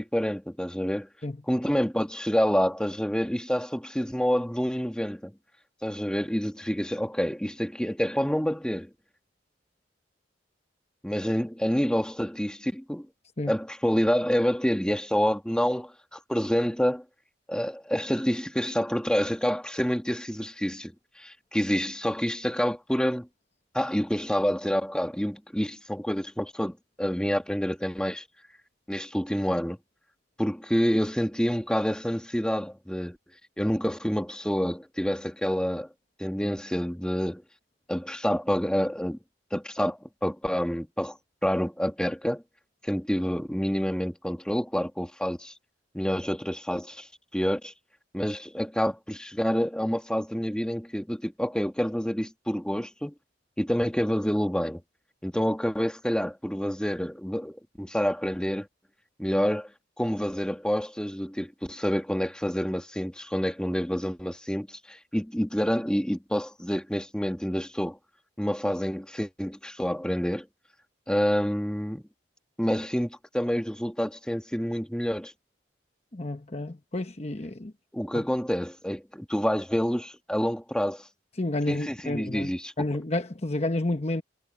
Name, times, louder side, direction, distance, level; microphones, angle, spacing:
voice 1, 0.0-1.1 1.5-5.3 5.8-8.9 11.0-13.1 13.5-17.0 17.5-20.9 21.2-23.3 23.7-28.2 28.9-29.8 30.4-33.2 33.6-35.9 36.2-37.4 37.9-39.2 39.5-41.2 41.4-42.4 42.8-45.5 45.9-47.1 47.3-47.7 48.1-53.1 53.6-54.8 55.2-58.7 59.2-59.7 60.0-68.0 68.4-70.5 71.1-72.0 72.6-75.3 77.9-81.0 81.7-82.7, equal, 5° left, 1.6 m, -28 dB
voice 2, 76.1-77.7 78.1-78.2 81.4-82.5 82.8-84.2, left 2 dB, 35° left, 1.1 m, -30 dB
head